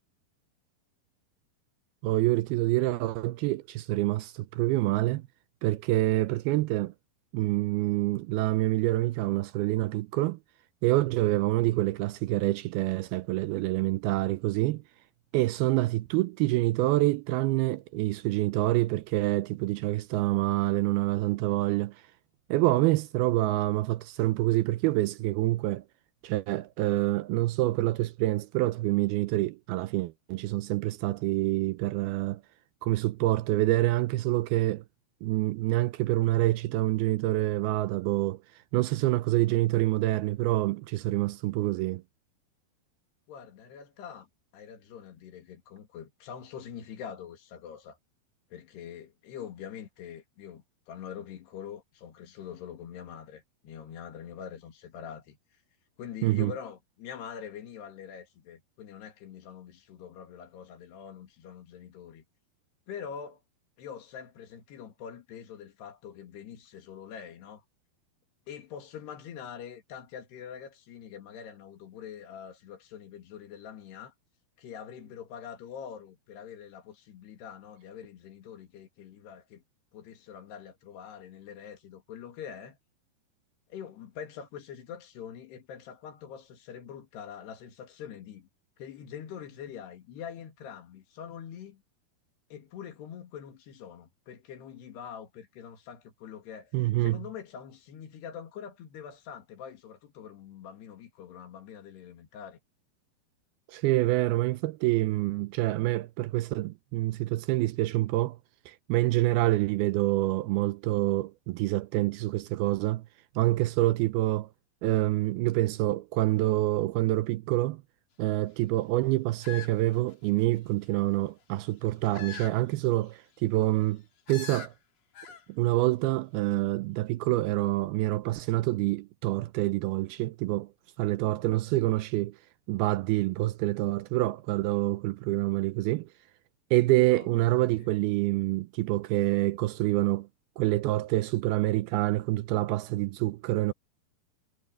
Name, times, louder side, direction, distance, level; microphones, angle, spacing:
voice 1, 2.0-5.3 5.6-6.9 7.3-10.4 10.8-14.8 15.3-22.0 22.5-25.8 26.2-32.4 32.8-34.8 35.2-38.4 38.7-42.0 56.2-56.5 96.7-97.2 103.7-108.4 108.7-113.0 113.4-114.5 114.8-117.8 118.2-124.0 124.3-124.7 125.5-130.7 131.0-132.4 132.7-136.1 136.7-140.3 140.6-143.7, right 18 dB, 80° right, 2.3 m, -26 dB
voice 2, 43.3-44.3 44.5-48.0 48.5-55.4 56.0-62.2 62.9-63.4 63.8-67.6 68.5-74.1 74.6-79.6 79.9-82.8 83.7-88.5 88.8-91.8 92.5-96.8 97.0-102.6 136.8-138.0, left 8 dB, 80° left, 4.3 m, -44 dB
sound 1, 119.4-120.6 122.1-122.6 123.0-123.1 124.3-124.7 125.1-125.4 125.8-125.9, left 8 dB, 50° left, 2.6 m, -42 dB
omnidirectional pair, 4.7 m